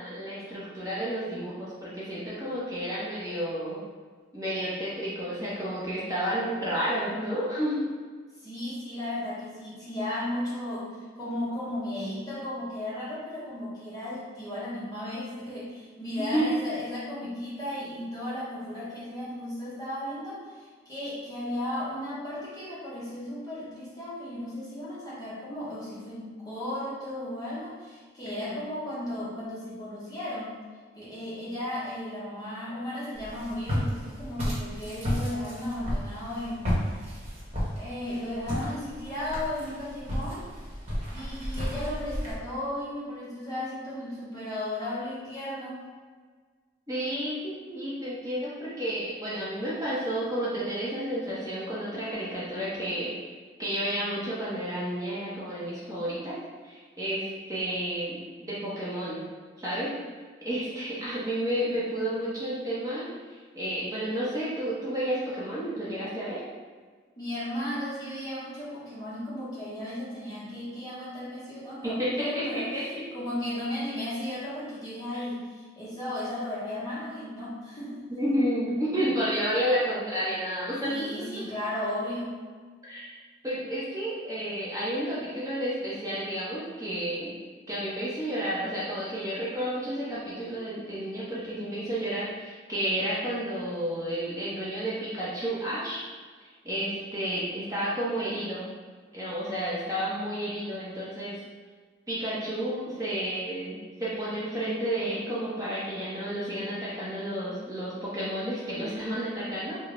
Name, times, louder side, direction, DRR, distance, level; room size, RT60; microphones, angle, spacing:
voice 1, 0.0-3.8 4.3-7.8 16.3-16.5 28.5-28.6 46.9-53.1 53.6-56.3 56.6-59.3 59.6-59.9 60.4-63.1 63.5-66.4 71.8-72.8 75.1-75.2 78.1-81.1 82.8-83.2 83.4-87.4 87.7-96.0 96.6-98.7 99.1-101.4 102.1-109.8, equal, 20° right, -8 dB, 0.7 m, -31 dB
voice 2, 8.4-30.6 30.9-36.7 37.8-40.5 41.1-45.9 67.2-78.0 80.9-82.3, left 1 dB, 20° left, -8 dB, 0.7 m, -35 dB
Walk footsteps, 33.1-42.3, equal, 35° right, 1.0 m, -32 dB
3.3 x 2.1 x 3.7 m, 1.5 s
head